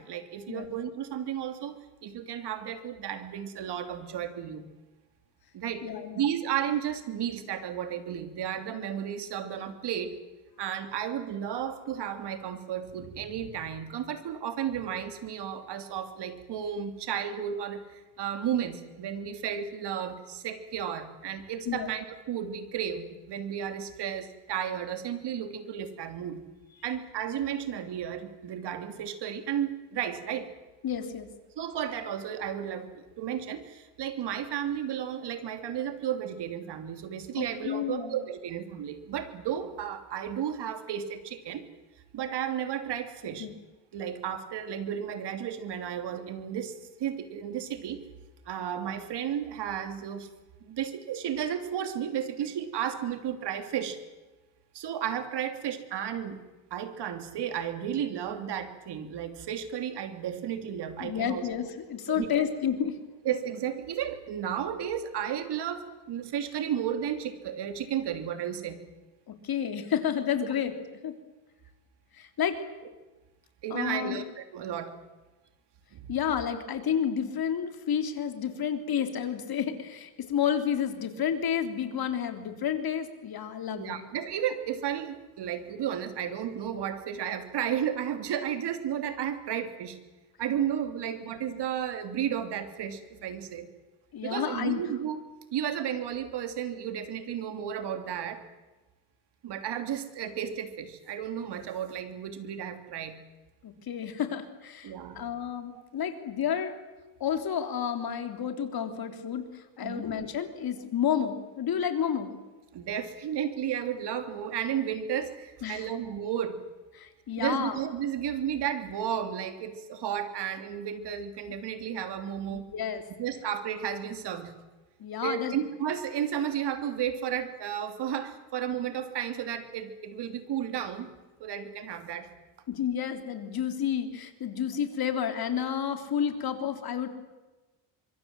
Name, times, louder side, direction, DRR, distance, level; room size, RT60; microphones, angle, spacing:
voice 1, 0.0-1.7 2.0-4.6 5.5-5.8 6.1-10.1 10.6-26.4 26.8-30.5 31.6-41.6 42.1-43.5 43.9-48.0 48.5-50.3 50.6-54.0 54.7-56.4 56.7-61.5 62.1-62.3 63.2-68.8 73.6-75.0 75.9-76.1 83.7-90.0 90.4-93.7 94.2-95.2 95.5-98.4 99.4-103.2 104.8-105.2 109.8-110.0 112.7-116.6 117.4-122.7 123.2-124.5 125.2-131.1 131.4-132.3, right 9 dB, 65° right, 8 dB, 3.0 m, -33 dB
voice 2, 5.8-6.2 21.7-21.9 30.8-31.3 37.4-38.2 43.4-43.5 61.0-63.0 69.3-71.1 72.1-72.6 73.7-74.2 76.1-84.0 94.1-94.8 103.6-106.7 107.2-112.3 115.6-115.9 117.0-117.8 122.5-123.0 125.0-125.5 132.7-137.1, left 8 dB, 55° left, 7 dB, 3.4 m, -30 dB
25.0 x 23.5 x 7.7 m, 1.2 s
cardioid pair, 90°, 43 cm